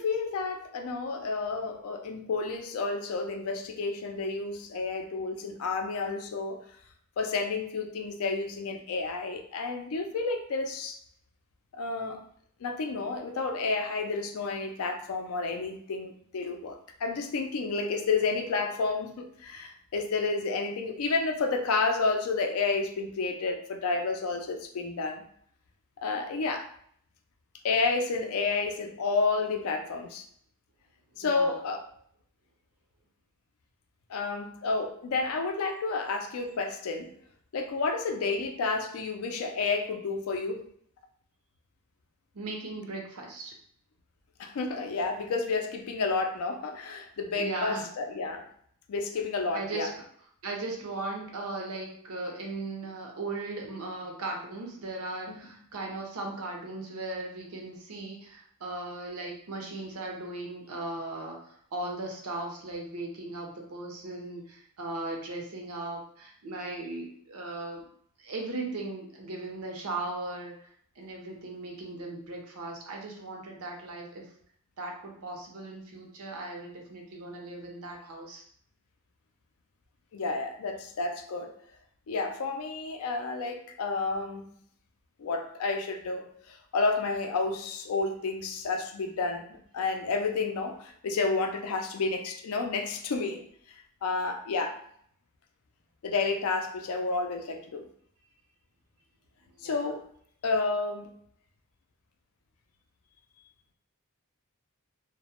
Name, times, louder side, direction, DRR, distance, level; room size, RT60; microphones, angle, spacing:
voice 1, 0.0-6.6 7.2-11.0 11.7-12.2 12.6-25.2 26.0-26.7 27.6-30.2 31.2-31.9 34.1-37.2 37.5-40.6 44.4-48.5 48.9-49.9 55.3-55.4 80.1-81.5 82.1-84.6 85.2-94.8 96.0-97.9 99.6-100.1 100.4-101.2, left 3 dB, 70° left, 5 dB, 0.4 m, -30 dB
voice 2, 31.1-31.6 42.3-43.5 47.4-47.9 49.5-49.9 50.4-67.9 68.2-70.7 71.0-74.2 74.8-78.4 99.5-99.9, right 2 dB, 75° right, 1 dB, 0.6 m, -38 dB
2.1 x 2.0 x 2.8 m, 0.62 s
head